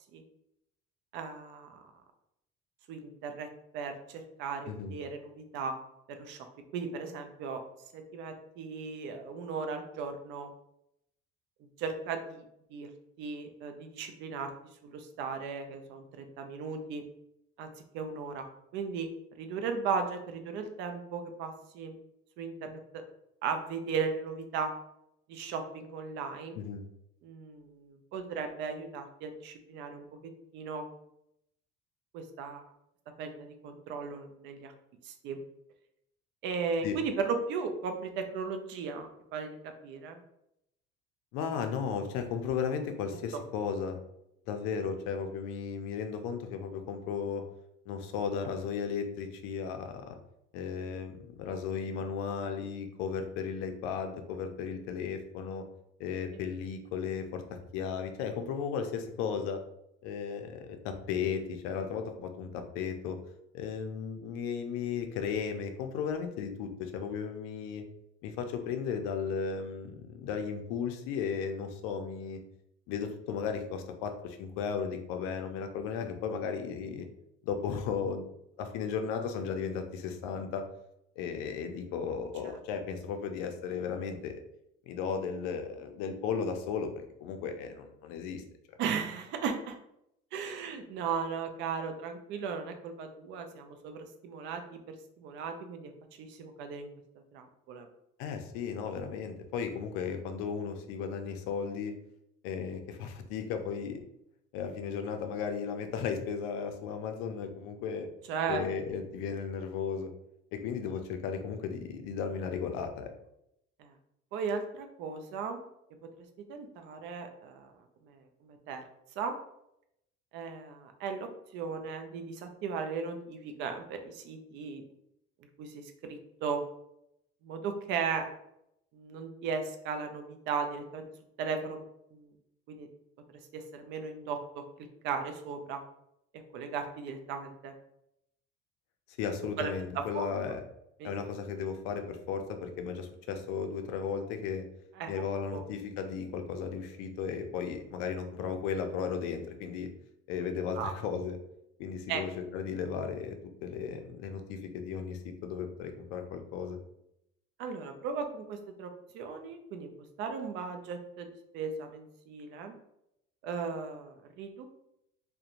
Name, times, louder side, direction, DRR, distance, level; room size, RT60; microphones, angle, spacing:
voice 1, 1.1-1.8 2.9-3.5 3.7-5.8 6.1-6.5 6.7-7.6 7.9-10.5 11.8-12.4 12.7-12.9 13.2-14.5 14.8-17.0 17.6-19.1 19.4-22.0 22.4-23.0 23.4-24.7 25.3-26.6 27.2-30.1 30.5-30.9 32.1-32.6 33.2-34.7 35.0-35.4 36.4-40.2 88.8-89.8 90.3-95.9 96.2-96.9 97.3-97.9 108.3-108.6 113.8-113.9 114.3-115.7 116.5-117.7 118.0-118.8 119.2-119.4 120.3-124.8 125.6-126.6 127.4-128.3 128.9-131.0 131.4-131.8 132.1-132.3 132.7-132.9 133.5-135.8 136.5-137.7 139.6-140.3 141.0-141.1 145.0-145.1 145.5-145.6 150.7-150.9 152.1-152.2 157.6-159.9 160.2-162.8 163.4-164.7, right 5 dB, 60° right, 6 dB, 0.4 m, -36 dB
voice 2, 41.3-44.0 44.5-47.4 47.9-50.2 50.5-55.6 56.0-59.6 60.0-63.2 63.5-67.8 68.2-72.4 72.9-77.1 77.4-78.2 78.6-80.6 81.2-84.4 84.9-88.4 98.2-101.9 102.4-104.0 104.5-108.1 108.5-110.1 110.5-113.1 139.1-140.6 141.0-144.6 145.1-149.9 150.3-151.4 151.8-153.4 153.6-156.8, left 6 dB, 80° left, 6 dB, 0.5 m, -35 dB
2.4 x 2.1 x 2.8 m, 0.79 s
cardioid pair, 140°, 21 cm